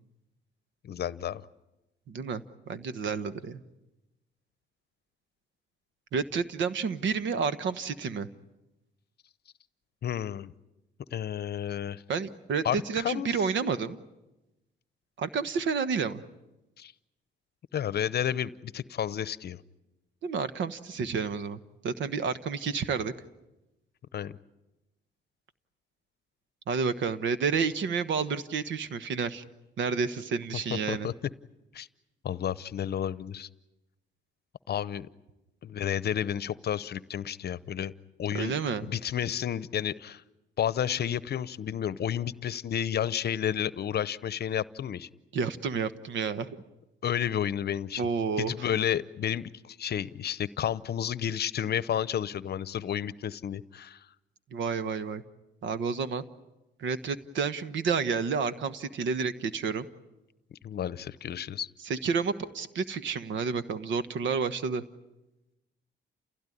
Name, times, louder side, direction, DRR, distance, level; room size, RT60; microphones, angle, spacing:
voice 1, 0.8-1.4 10.0-10.5 11.1-12.0 12.6-13.3 16.8-16.9 17.7-19.6 24.1-24.4 30.7-31.1 31.7-31.9 32.2-33.5 34.7-35.1 35.6-37.9 38.2-38.5 38.8-40.2 40.6-45.1 47.0-48.0 48.4-54.0 60.5-61.7, left 9 dB, 55° left, 18 dB, 0.8 m, -31 dB
voice 2, 2.1-3.6 6.1-8.3 12.1-14.0 15.2-16.2 20.2-23.1 26.7-29.4 29.8-31.1 38.3-38.9 45.3-46.6 48.0-48.5 54.5-55.2 55.6-56.2 56.8-59.9 61.8-64.8, right 5 dB, 70° right, 13 dB, 1.3 m, -30 dB
30.0 x 16.5 x 10.0 m, 1.0 s
cardioid pair, 90°, 20 cm